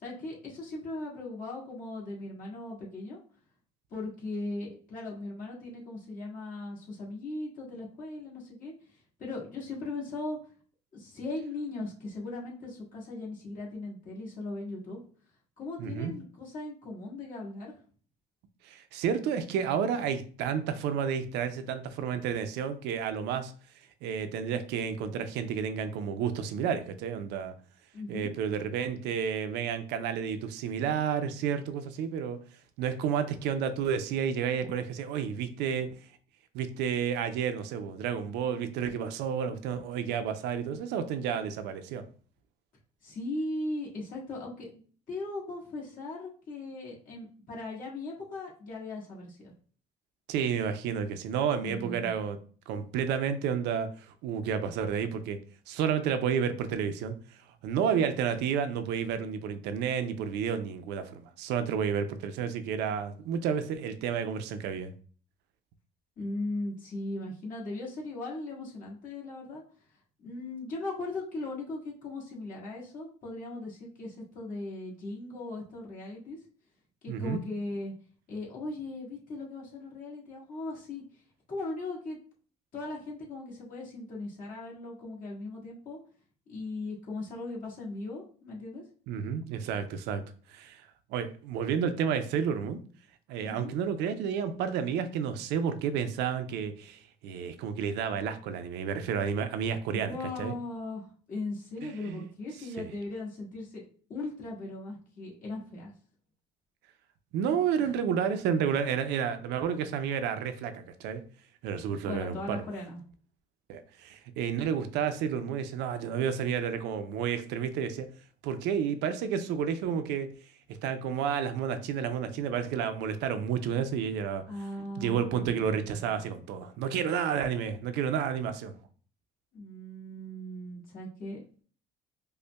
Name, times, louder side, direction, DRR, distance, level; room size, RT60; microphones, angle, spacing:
voice 1, 0.0-3.2 3.9-8.7 9.2-10.4 10.9-15.0 15.6-17.8 27.9-28.3 43.0-44.8 45.1-49.5 51.6-52.1 66.2-69.6 70.2-76.4 77.2-77.9 78.3-81.0 81.5-82.2 82.7-86.0 86.5-88.8 93.4-93.7 99.9-103.8 104.1-105.9 107.8-107.9 112.0-113.0 124.5-126.2 129.5-131.4, left 2 dB, 55° left, -4 dB, 1.5 m, -38 dB
voice 2, 15.8-16.1 18.6-23.5 24.0-27.5 28.1-32.4 32.8-35.9 36.5-42.0 50.3-52.4 52.7-55.4 55.7-57.2 57.6-64.9 77.1-77.4 89.1-90.2 90.5-90.8 91.1-92.8 93.3-100.5 101.8-102.2 102.8-102.9 107.3-111.2 111.6-112.6 113.7-118.1 118.4-120.3 120.8-124.4 125.0-128.8, right 7 dB, 85° right, 10 dB, 0.4 m, -31 dB
5.3 x 2.1 x 2.2 m, 0.43 s
cardioid pair, 110°, 17 cm